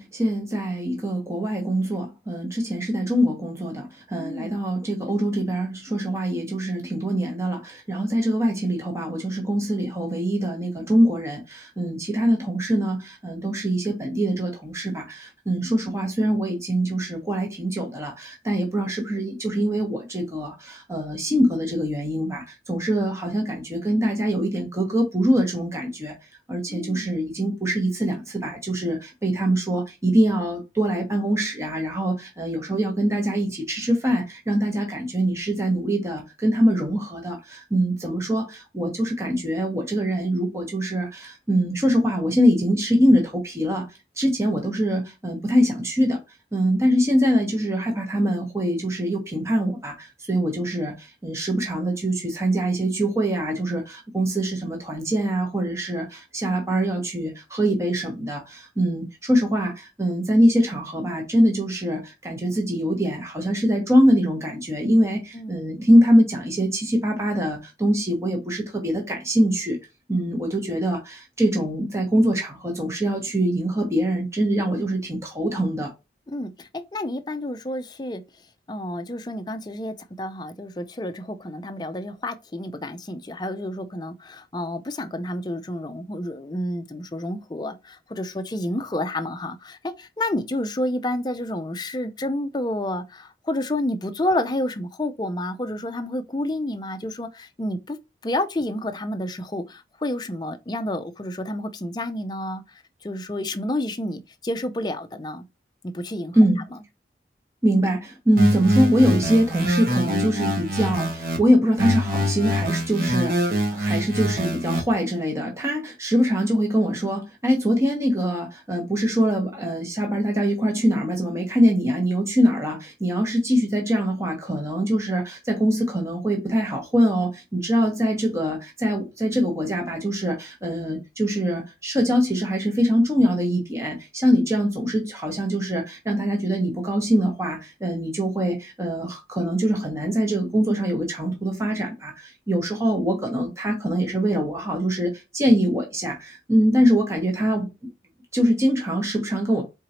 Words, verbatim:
现在在一个国外工作，嗯，之前是在中国工作的，嗯，来到这个欧洲这边儿，说实话也就是挺多年的了。然后在这个外企里头吧，我就是公司里头唯一的那个中国人，嗯，其他的同事呢，嗯，都是一些本地的这个同事吧。嗯，说实话，虽然我已经就是过来挺久的了，但也不知道是不是就是因为我这个呃性格的这个原因吧，总是好像感觉跟大家有一点格格不入的这种感觉。而且就是已经不是一次两次吧，就是被他们说一定要多来办公室啊，然后呃有时候要跟大家一起吃吃饭，让大家感觉你是在努力的跟他们融合的。嗯，怎么说？我就是感觉我这个人如果就是嗯，说实话，我现在已经是硬着头皮了。之前我都是嗯不太想去的，嗯，但是现在呢，就是害怕他们会就是又评判我吧，所以我就是嗯时不常的就去参加一些聚会啊，就是公司是什么团建啊，或者是下了班儿要去喝一杯什么的。嗯，说实话，嗯，在那些场合吧，真的就是感觉自己有点好像是在装的那种感觉，因为嗯听他们讲一些七七八八的东西，我也不是特别的感兴趣。嗯，我就觉得这种在工作场合总是要去迎合别人，真的让我就是挺头疼的。嗯，哎，那你一般就是说去，嗯，就是说你刚其实也讲到哈，就是说去了之后，可能他们聊的这些话题你不感兴趣，还有就是说可能，呃，不想跟他们就是这种融或者嗯，怎么说融合，或者说去迎合他们哈。哎，那你就是说一般在这种是真的，或者说你不做了，他有什么后果吗？或者说他们会孤立你吗？就是说你不不要去迎合他们的时候，会有什么样的，或者说他们会评价你呢？就是说什么东西是你接受不了的呢？你不去迎合他嗯。们。明白，嗯，怎么说？我有一些同事可能就是比较，我也不知道他是好心还是就是还是就是比较坏之类的。他时不常就会跟我说，哎，昨天那个呃，不是说了呃，下班儿大家一块儿去哪儿吗？怎么没看见你啊？你又去哪儿了？你要是继续再这样的话，可能就是在公司可能会不太好混哦。你知道，在这个在在这个国家吧，就是呃，就是社交其实还是非常重要的一点。像你这样总是好像就是让大家觉得你不高兴的话，呃，你就会呃，可能就是很难在这个工作上有个长途的发展吧。有时候我可能他可能也是为了我好，就是建议我一下，嗯，但是我感觉他就是经常时不常跟我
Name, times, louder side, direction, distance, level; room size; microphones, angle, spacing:
voice 1, 0.0-26.1 26.5-43.9 44.2-46.2 46.5-69.8 70.1-75.9 106.3-106.7 107.6-147.7 148.3-149.6, equal, 15° right, 1.1 m, -23 dB
voice 2, 4.2-4.6 26.7-27.1 65.3-65.6 76.3-78.2 78.7-98.0 98.2-102.6 103.0-105.4 105.9-106.4, left 1 dB, 25° left, 0.5 m, -29 dB
sound 1, 108.4-111.4 111.8-114.8, equal, 55° right, 1.1 m, -24 dB
4.5 x 3.8 x 2.9 m
head